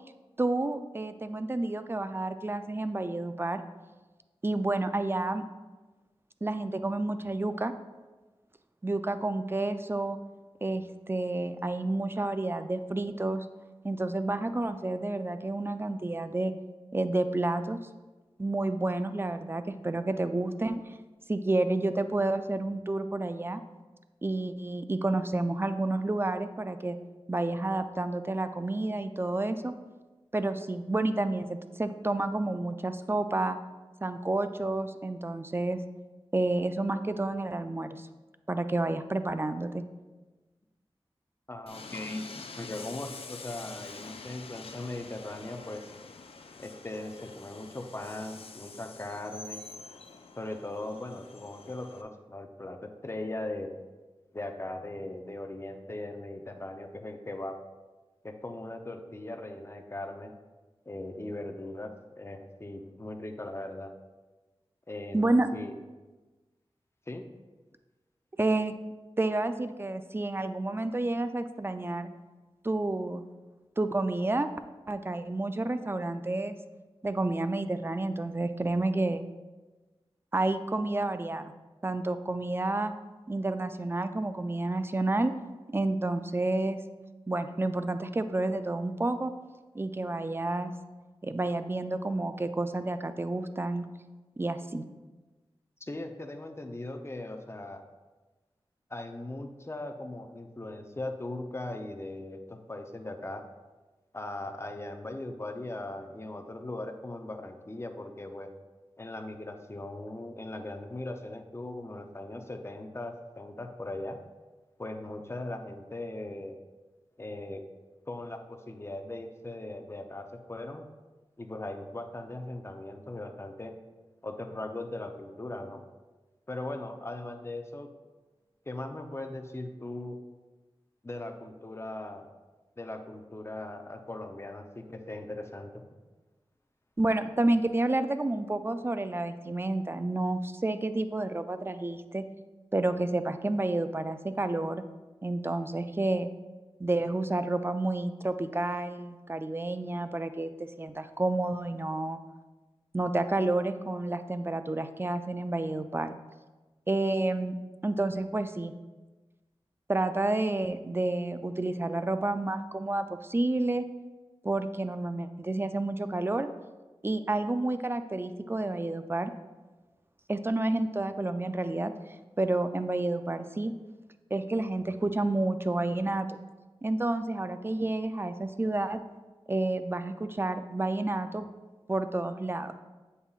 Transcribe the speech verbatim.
Tú, eh, tengo entendido que vas a dar clases en Valledupar y bueno, allá la gente come mucha yuca, yuca con queso, este, hay mucha variedad de fritos, entonces vas a conocer de verdad que una cantidad de, eh, de platos muy buenos, la verdad, que espero que te gusten. Si quieres, yo te puedo hacer un tour por allá y, y conocemos algunos lugares para que vayas adaptándote a la comida y todo eso. Pero sí, bueno, y también se, se toma como mucha sopa, sancochos, entonces eh, eso más que todo en el almuerzo, para que vayas preparándote. Ah, ok. Porque como, o sea, hay mucha influencia mediterránea, pues, este, se come mucho pan, mucha carne, sobre todo, bueno, supongo que lo conoces, ¿no? El plato estrella de, de acá, de, de Oriente Mediterráneo, que es el kebab, que es como una tortilla rellena de carne eh, y verduras, eh, sí, muy rica la verdad. Eh, no sé Bueno, si, ¿sí? eh, te iba a decir que si en algún momento llegas a extrañar tu, tu comida, acá hay muchos restaurantes de comida mediterránea, entonces créeme que hay comida variada, tanto comida internacional como comida nacional. Entonces, bueno, lo importante es que pruebes de todo un poco y que vayas, eh, vayas viendo como qué cosas de acá te gustan y así. Sí, es que tengo entendido que, o sea, hay mucha como influencia turca y de estos países de acá, a- allá en Valledupar y, a- y en otros lugares como en Barranquilla, porque pues en la migración, en las grandes migraciones que hubo como en los años setenta sesenta por allá, pues mucha de la gente eh, con las posibilidades de irse de, de acá se fueron y pues hay bastantes asentamientos y bastantes otros rasgos de la cultura, ¿no? Pero bueno, además de eso, ¿qué más me puedes decir tú de la cultura, de la cultura ah, colombiana, así que sea interesante? Bueno, también quería hablarte como un poco sobre la vestimenta. No sé qué tipo de ropa trajiste, pero que sepas que en Valledupar hace calor, entonces que debes usar ropa muy tropical, caribeña, para que te sientas cómodo y no, no te acalores con las temperaturas que hacen en Valledupar. Em, entonces, pues sí. Trata de, de utilizar la ropa más cómoda posible porque normalmente se hace mucho calor y algo muy característico de Valledupar, esto no es en toda Colombia en realidad, pero en Valledupar sí, es que la gente escucha mucho vallenato. Entonces, ahora que llegues a esa ciudad, eh, vas a escuchar vallenato por todos lados.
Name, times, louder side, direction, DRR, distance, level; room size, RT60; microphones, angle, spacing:
voice 1, 0.4-3.6 4.4-5.4 6.4-7.7 8.8-10.2 10.6-13.5 13.8-16.5 16.9-17.8 18.4-20.8 21.3-23.6 24.2-27.0 27.3-29.7 30.3-33.6 34.0-35.8 36.3-38.1 38.5-39.8 65.1-65.5 68.4-68.7 69.2-72.1 72.6-73.2 73.8-74.5 74.9-76.6 77.0-79.2 80.3-81.5 81.8-82.9 83.3-85.3 85.7-86.8 87.3-89.3 89.7-90.7 91.2-93.9 94.4-94.8 137.0-142.2 142.7-144.8 145.2-146.3 146.8-152.2 152.9-156.2 156.9-157.5 157.8-158.7 159.9-163.9 164.4-166.5 167.0-169.3 170.3-171.9 172.4-173.7 174.3-176.4 176.8-179.0 179.5-181.5 181.9-182.7, right 2 dB, 25° right, 10 dB, 0.4 m, -30 dB
voice 2, 41.5-42.2 42.6-45.9 46.6-49.6 50.4-53.7 54.3-57.6 58.2-60.3 60.9-61.9 62.2-63.9 64.9-65.8 67.1-67.2 95.8-97.8 98.9-103.4 104.1-108.5 109.0-114.2 114.8-116.6 117.2-117.6 118.1-120.8 121.4-123.7 124.2-125.8 126.5-127.9 128.7-130.2 131.0-132.3 132.8-135.8, left 2 dB, 25° left, 5 dB, 0.6 m, -39 dB
Train, 41.7-52.0, left 4 dB, 75° left, 0.5 m, -46 dB
8.2 x 5.5 x 2.4 m, 1.2 s
wide cardioid pair, 50°, 10 cm